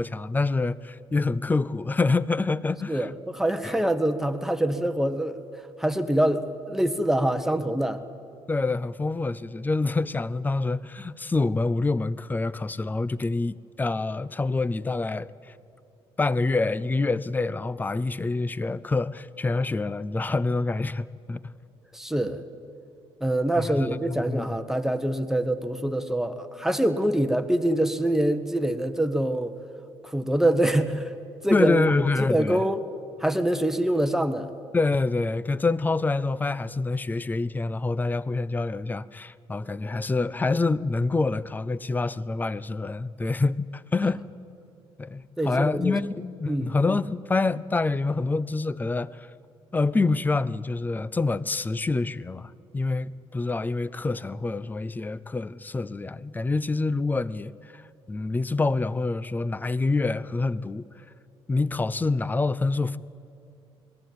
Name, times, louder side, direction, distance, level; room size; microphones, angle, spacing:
voice 1, 0.0-3.1 3.6-3.7 8.5-15.5 16.2-21.4 23.6-24.5 31.5-32.6 34.7-44.2 45.0-49.3 49.7-57.8 58.1-60.8 61.5-63.0, left 3 dB, 15° left, 0.6 m, -26 dB
voice 2, 2.9-5.4 5.8-8.0 21.9-22.4 23.2-29.5 30.0-31.1 31.4-32.8 33.2-34.5 45.4-46.0 46.5-46.7, right 1 dB, 5° right, 1.1 m, -25 dB
20.5 x 14.0 x 9.2 m
cardioid pair, 105°, 11 cm